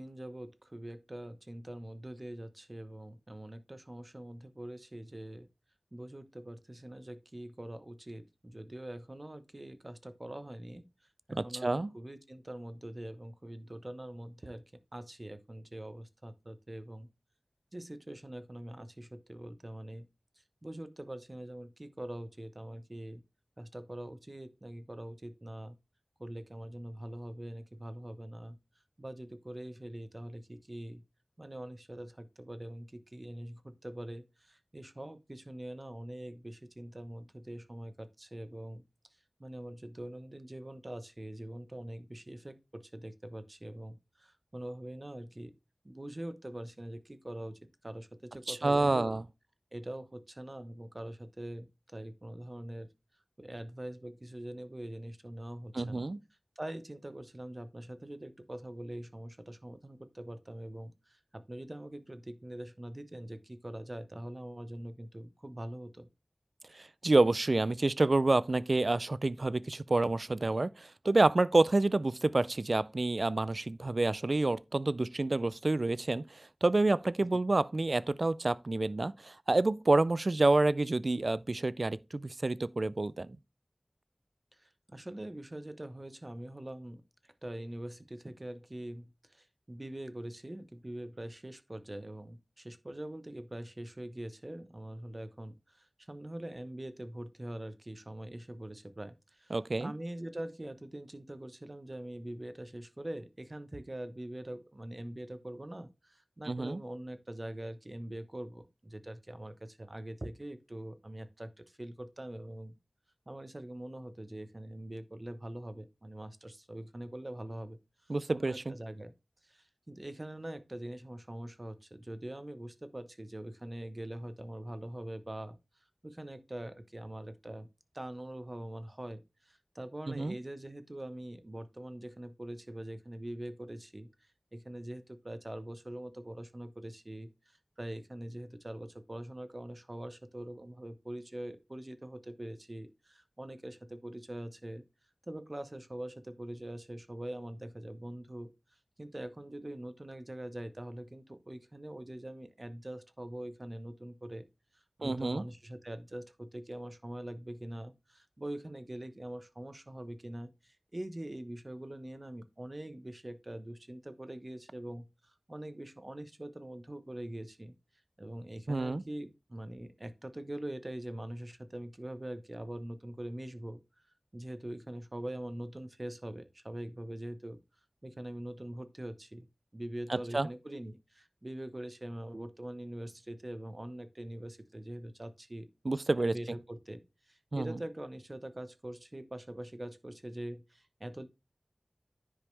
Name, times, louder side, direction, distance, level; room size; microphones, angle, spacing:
voice 1, 0.0-5.5 5.9-10.8 11.3-14.6 14.9-17.1 17.7-20.1 20.6-23.2 23.6-25.8 26.2-28.6 29.0-31.0 31.4-38.8 39.4-45.5 45.8-49.1 49.7-52.9 53.4-56.1 56.6-66.1 84.6-87.0 87.4-112.7 113.3-117.8 118.3-119.1 119.4-125.6 126.0-127.7 127.9-134.1 134.5-144.8 145.3-148.5 149.0-154.4 155.0-167.7 168.2-173.8 174.3-177.6 178.0-179.5 179.7-185.7 186.2-187.0 187.3-191.3, right 1 dB, 45° right, 1.0 m, -43 dB
voice 2, 11.3-11.9 48.5-49.2 55.7-56.2 66.7-83.4 99.5-99.9 106.5-106.8 118.1-118.7 130.1-130.4 155.0-155.4 168.7-169.0 180.1-180.5 185.9-186.3 187.5-187.7, right 2 dB, 75° right, 0.4 m, -28 dB
9.9 x 5.3 x 3.3 m
wide cardioid pair, 45°, 0 cm